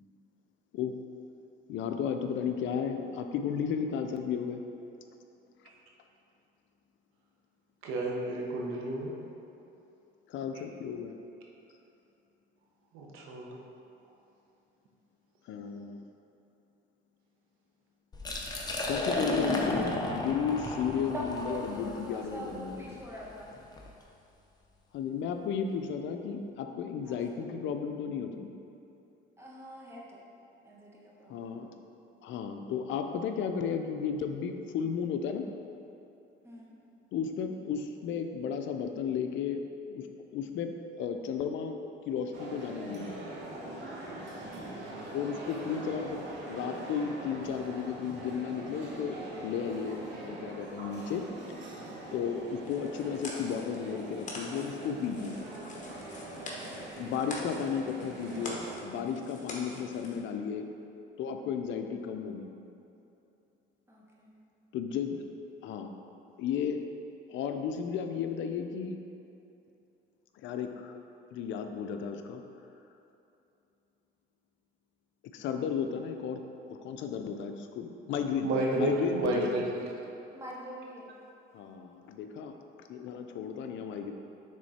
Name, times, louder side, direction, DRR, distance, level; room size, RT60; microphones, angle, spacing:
voice 1, 1.7-4.6 10.3-11.1 15.5-16.0 18.9-22.8 24.9-28.5 31.3-31.7 32.2-35.5 37.1-40.1 40.3-40.7 41.0-41.8 42.1-43.2 45.1-49.2 49.4-51.2 52.1-55.4 57.0-60.7 61.2-62.5 64.7-65.2 65.6-65.9 66.4-66.8 67.3-69.0 70.4-71.0 71.3-72.4 75.3-76.4 76.7-79.6 81.5-84.1, left 7 dB, 65° left, 5 dB, 0.5 m, -34 dB
voice 2, 7.8-9.2 12.9-13.6 78.4-79.6, right 2 dB, 85° right, -1 dB, 1.0 m, -31 dB
Liquid, 18.1-23.9, left 1 dB, 20° left, 0.7 m, -34 dB
voice 3, 21.1-23.5 27.1-27.2 29.4-30.2 30.6-31.6 36.4-36.7 44.3-44.8 52.1-52.2 56.6-57.1 63.9-64.3 80.3-81.1, right 1 dB, 10° right, -4 dB, 1.1 m, -44 dB
sound 1, 42.3-58.8, right 1 dB, 60° right, 1.3 m, -43 dB
sound 2, 52.6-60.2, left 2 dB, 35° left, 1.1 m, -45 dB
6.2 x 3.7 x 4.2 m, 2.8 s
cardioid pair, 105°, 21 cm